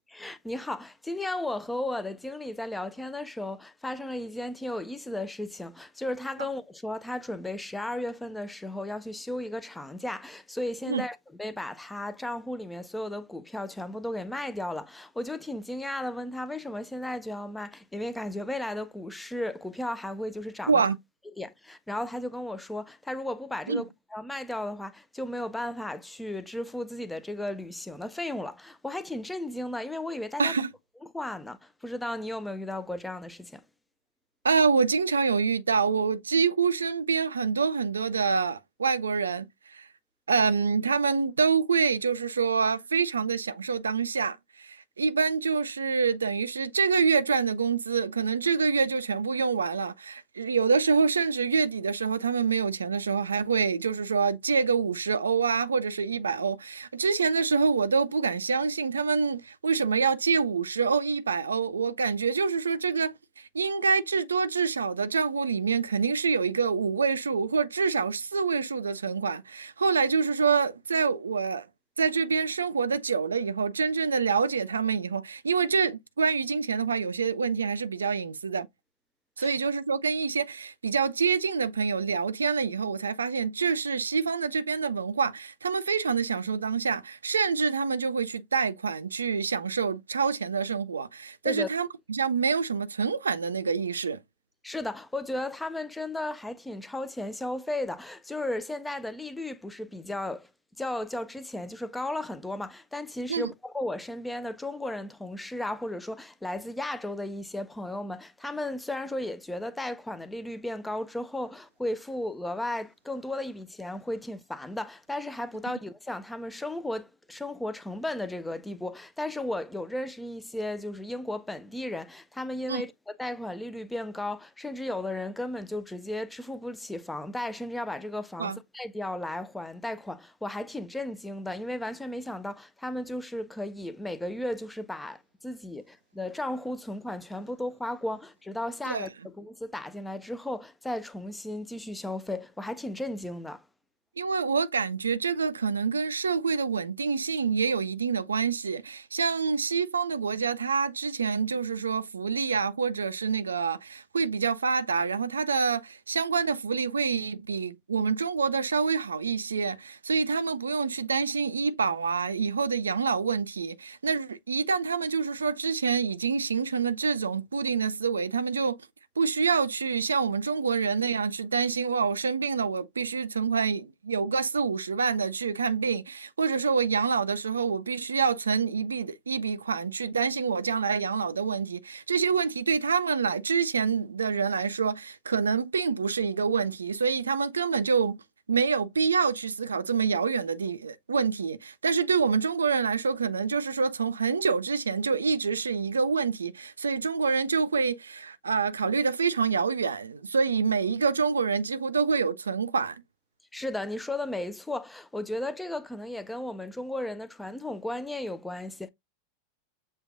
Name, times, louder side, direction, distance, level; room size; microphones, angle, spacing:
voice 1, 0.1-20.8 21.4-30.5 31.1-33.6 79.4-79.5 91.4-91.7 94.6-100.5 100.8-143.6 203.5-208.9, left 1 dB, 5° left, 0.5 m, -35 dB
voice 2, 30.4-30.7 34.4-39.9 40.3-71.7 72.0-78.7 79.4-94.2 103.3-103.5 122.7-122.8 128.4-128.6 138.9-139.1 144.2-168.8 169.2-188.2 188.5-203.0, right 5 dB, 75° right, 0.3 m, -26 dB
7.3 x 2.5 x 2.5 m
figure-of-eight pair, 90°, 0 cm